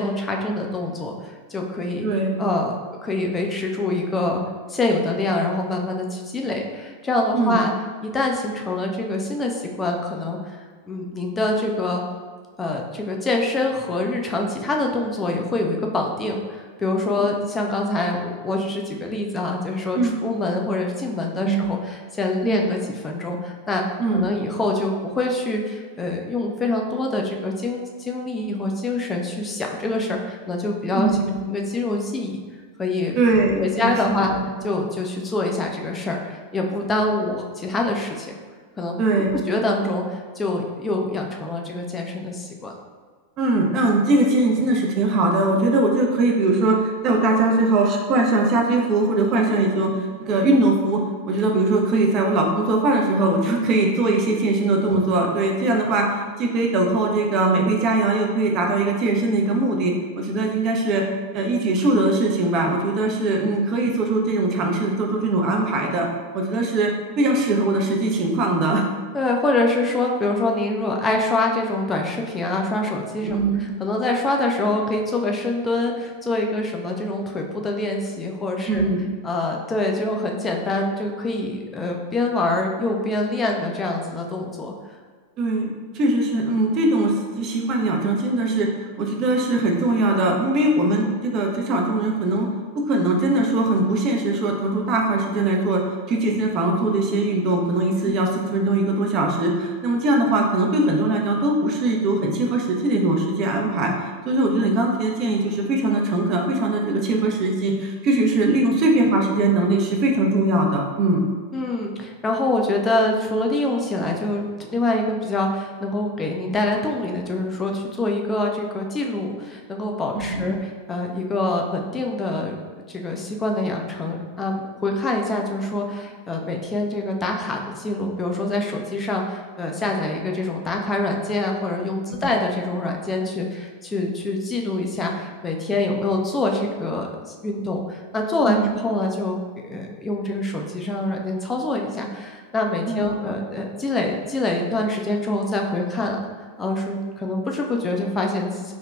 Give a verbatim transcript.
动插针的动作，就可以对。呃，可以维持住一个现有的量，然后慢慢地去积累。这样的话，嗯。一旦形成了这个新的习惯，可能，嗯，您的这个呃，这个健身和日常其他的动作也会有一个绑定。比如说像刚才我只是举个例子啊，就是说嗯。出门或者是进门的时候，先练个几分钟，那可能嗯。以后就不会去，呃，用非常多的这个精精力和精神去想这个事儿，那就比较形成嗯。一个肌肉记忆。可以回对，家的话，是的。就就去做一下这个事儿，也不耽误其他的事情，可能不知不对。觉当中就又养成了这个健身的习惯。嗯，嗯，这个建议真的是挺好的。我觉得我就可以比如说在我到家之后是换上家居服，或者换上一种个运动服，我觉得比如说可以在我老公做饭的时候，我就可以做一些健身的动作。对，这样的话既可以等候这个美味佳肴，又可以达到一个健身的一个目的，我觉得应该是，呃，一举数得的事情吧。我觉得是，嗯，可以做出这种尝试，做出这种安排的，我觉得是非常适合我的实际情况的。对，或者是说比如说您如果爱刷这种短视频啊，刷手机什么，嗯。可能在刷的时候可以做个深蹲，做一个什么这种腿部的练习，或者是嗯。呃，对，这种很简单，就可以，呃，边玩儿又边练的这样子的动作。对，确实是。嗯，这种习习惯养成真的是我觉得是很重要的。因为我们这个职场中人可能不可能真的说很不现实，说腾出大块时间来做去健身房做这些运动，可能一次要四十分钟，一个多小时。那么这样的话可能对很多人来讲都不是一种很切合实际的一种时间安排。所以说我觉得你刚提的建议就是非常地诚恳，非常地这个切合实际，确实是利用碎片化时间能力是非常重要的，嗯。嗯，然后我觉得除了利用起来，就另外一个比较能够给你带来动力的，就是说去做一个这个记录，能够保持，呃，一个稳定的这个习惯的养成。啊，回看一下就是说，呃，每天这个打卡的记录，比如说在手机上，呃，下载一个这种打卡软件啊，或者用自带的这种软件去去去记录一下每天有没有做这个运动。那做完之嗯。后呢，就，呃，用这个手机上的软件操作一下。那每天，嗯。呃，呃，积累积累一段时间之后再回看，呃，说可能不知不觉就发现自己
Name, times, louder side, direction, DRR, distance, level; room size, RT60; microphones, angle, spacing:
voice 1, 0.0-2.1 2.4-4.4 4.7-7.7 8.0-12.0 12.6-32.4 32.8-33.2 33.6-34.3 34.6-38.3 38.8-39.0 39.5-42.7 69.1-78.8 79.2-84.7 98.0-98.1 111.5-120.6 120.9-122.5 122.9-146.2 146.6-148.7, left 2 dB, 15° left, 1 dB, 0.5 m, -25 dB
voice 2, 2.0-2.4 7.3-7.6 17.2-17.4 19.9-20.1 21.5-21.7 22.4-22.7 24.0-24.2 30.9-31.4 33.2-34.5 39.0-39.4 43.4-61.1 61.3-66.1 66.3-68.8 73.2-73.7 78.7-79.1 85.4-88.7 89.0-92.5 92.9-95.8 96.1-111.2 120.1-120.5 132.2-132.3 138.4-138.7 142.9-143.1, right 2 dB, 35° right, 1 dB, 0.5 m, -21 dB
4.3 x 2.8 x 2.3 m, 1.5 s
figure-of-eight pair, 90°, 0 cm